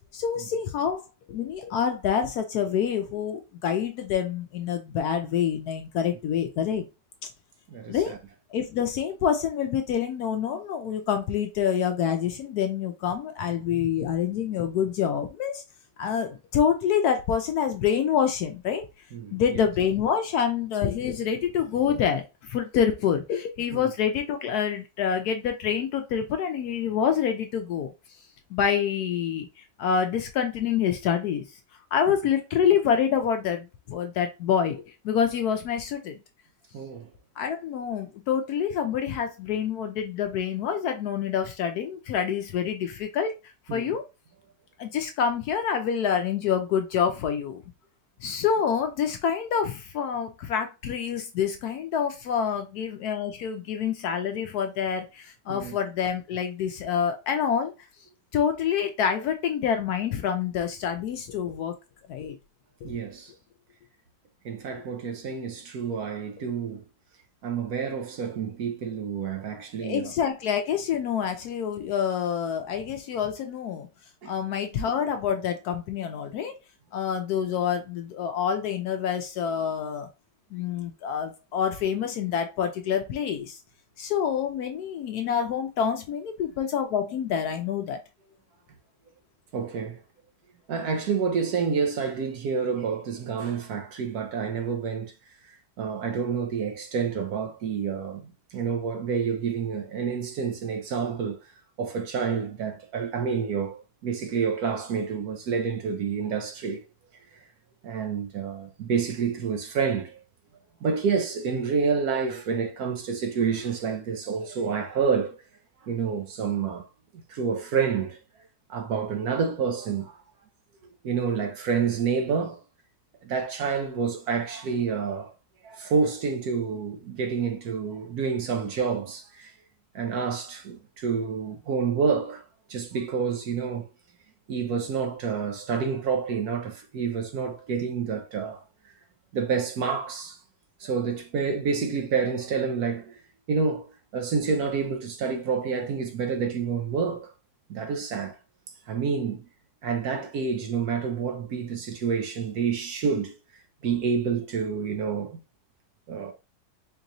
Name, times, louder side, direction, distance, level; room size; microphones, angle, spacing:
voice 1, 0.1-1.0 1.3-6.9 7.9-8.1 8.5-15.6 16.0-18.8 19.3-27.9 28.5-29.5 29.8-31.4 31.9-36.2 37.4-43.3 43.7-44.0 44.8-47.6 48.2-57.7 58.3-61.8 62.1-62.3 62.8-63.0 64.7-64.8 69.8-73.9 74.3-76.6 76.9-80.1 80.5-83.6 84.0-88.0, left 8 dB, 70° left, 0.9 m, -27 dB
voice 2, 7.7-8.2 19.1-19.4 23.7-23.9 36.7-37.1 43.7-43.9 55.5-55.8 62.8-63.3 64.4-66.8 67.4-70.1 74.2-74.3 89.5-90.0 90.7-95.1 95.8-101.4 101.8-106.8 107.8-110.2 110.8-115.3 115.8-116.8 117.3-118.2 118.7-120.2 121.0-122.6 123.2-125.3 125.6-129.5 129.9-132.4 132.7-133.9 134.5-138.6 139.3-140.4 140.8-143.1 143.5-143.8 144.1-147.3 147.7-148.3 148.9-149.4 149.8-153.4 153.8-155.4 156.1-156.3, right 6 dB, 65° right, 1.1 m, -28 dB
4.5 x 3.0 x 2.5 m
omnidirectional pair, 1.9 m